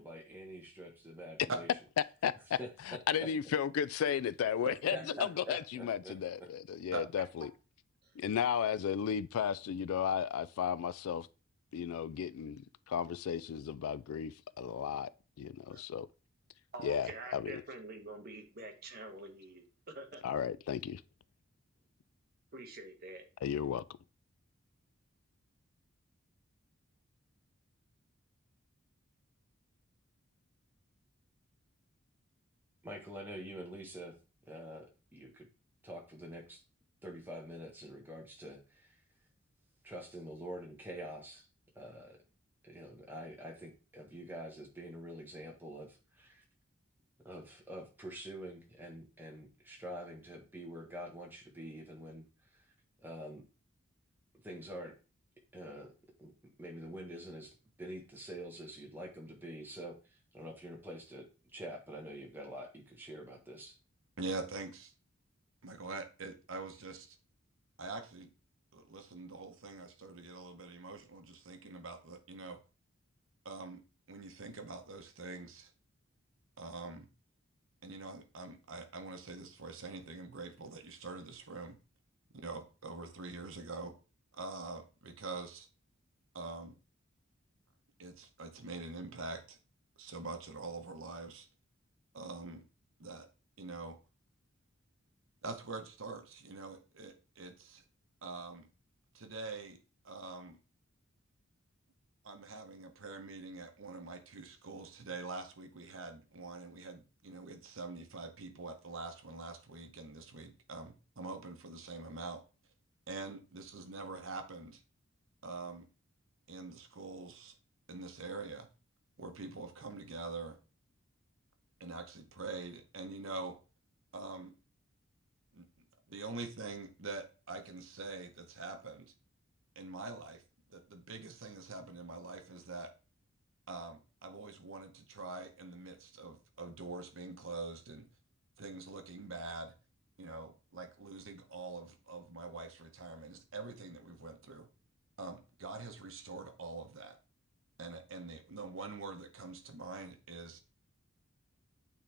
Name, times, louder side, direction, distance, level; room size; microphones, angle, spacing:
voice 1, 0.0-1.7 2.6-2.7 4.9-6.1 6.4-6.5 32.8-34.1 34.5-35.5 35.8-36.6 37.0-39.0 39.8-41.5 41.7-42.2 42.6-46.4 47.2-53.4 54.4-54.9 55.5-55.9 56.2-56.3 56.6-63.8, equal, 10° right, 1.3 m, -46 dB
voice 2, 2.2-2.6 2.9-7.5 8.2-11.3 11.7-15.1 15.4-16.1 16.8-17.6 20.2-21.0 23.4-23.8, left 8 dB, 85° left, 0.3 m, -34 dB
voice 3, 4.9-5.3 8.0-8.2 15.7-15.8 16.7-20.2 22.5-23.3, right 2 dB, 45° right, 1.2 m, -47 dB
voice 4, 64.2-64.9 65.6-67.2 67.8-68.3 68.7-72.6 73.4-75.7 76.6-77.1 77.8-81.8 82.3-84.0 84.3-85.7 86.3-86.7 88.0-89.6 90.0-91.5 92.1-92.6 93.0-93.3 93.6-94.0 95.4-97.8 98.2-98.7 99.1-99.8 100.0-100.6 102.2-112.4 113.1-114.8 115.4-115.9 116.5-117.5 117.9-118.7 119.2-120.6 121.8-123.6 124.1-124.5 125.5-125.7 126.1-129.1 129.8-130.4 130.7-132.9 133.7-138.1 138.6-139.7 140.2-144.7 145.2-147.2 147.8-150.6, right 3 dB, 65° right, 1.0 m, -44 dB
8.9 x 3.6 x 3.4 m
head